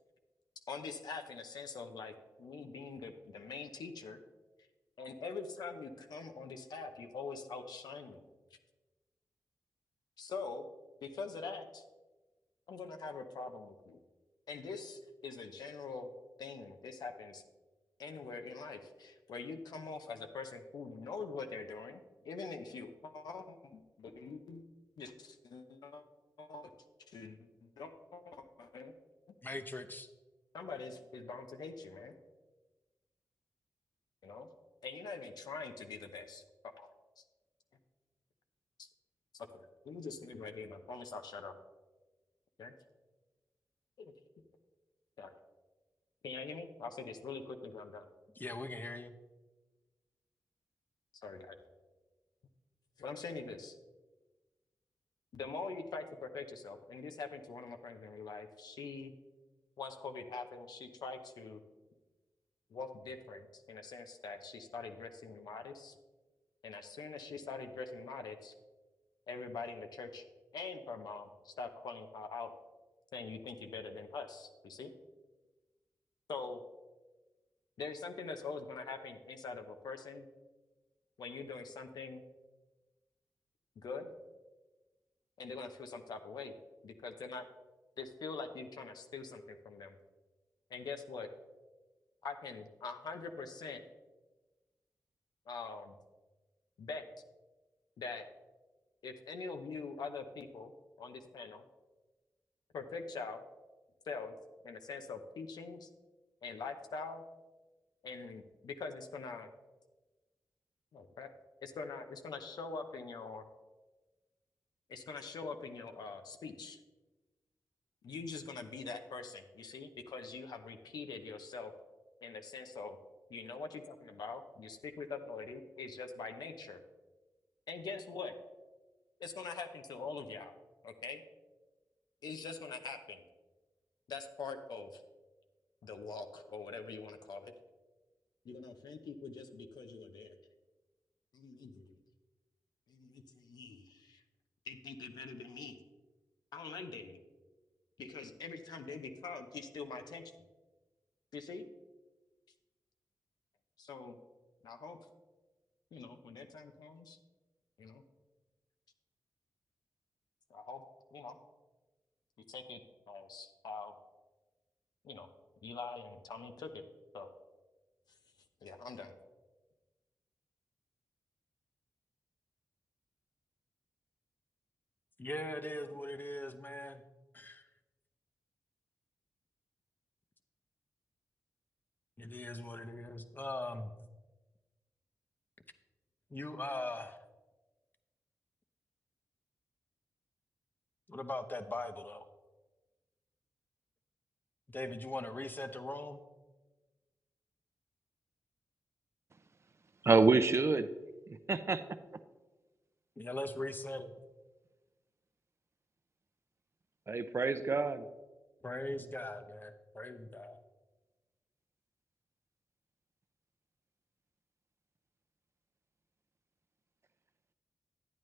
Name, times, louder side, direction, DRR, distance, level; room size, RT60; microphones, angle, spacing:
voice 1, 0.7-4.2 5.0-8.2 10.2-10.6 11.0-11.8 12.7-14.0 14.5-16.1 16.4-17.4 18.0-22.0 22.2-24.7 25.0-26.0 26.4-26.7 27.1-28.9 30.5-32.1 34.2-34.5 34.8-36.9 37.2-37.3 38.8-38.9 39.3-41.6 42.6-42.7 44.0-44.1 45.2-45.3 46.2-48.1 51.2-51.6 53.0-53.7 55.3-59.1 59.8-61.6 62.7-65.9 66.6-68.5 69.3-70.2 70.5-72.5 73.1-74.9 76.3-76.6 77.8-80.3 81.2-82.2 83.8-84.1 85.4-86.5 86.8-87.5 88.0-90.0 90.7-91.3 92.2-93.8 95.5-96.0 96.8-97.0 98.0-98.2 99.0-100.7 101.0-101.6 102.7-103.4 104.0-104.3 104.6-105.9 106.4-107.2 108.0-109.5 110.9-111.3 111.6-113.4 114.9-116.8 118.0-121.7 122.2-123.0 123.3-126.8 127.7-128.3 129.2-130.5 130.8-131.2 132.2-133.2 134.1-135.0 135.8-137.5 138.4-140.4 141.3-141.9 142.9-144.2 144.7-145.8 146.5-147.2 148.0-150.2 151.3-151.6 153.8-154.2 154.6-155.0 155.9-157.2 157.8-158.0 160.5-160.8 161.1-161.4 162.5-162.8 163.1-163.9 165.0-165.3 165.6-166.8 167.1-167.3 168.6-169.1, left 4 dB, 85° left, 6 dB, 0.8 m, -44 dB
voice 2, 29.4-30.1 48.4-49.1 175.2-177.0 177.3-177.7 182.2-183.9 186.3-187.2 191.1-192.3 194.7-196.3 203.2-204.1 208.6-210.6, left 1 dB, 30° left, 8 dB, 0.8 m, -41 dB
voice 3, 200.0-200.9 201.3-201.8 207.1-208.1, right 3 dB, 40° right, 10 dB, 0.5 m, -28 dB
11.0 x 9.0 x 3.2 m, 1.2 s
cardioid pair, 65°, 7 cm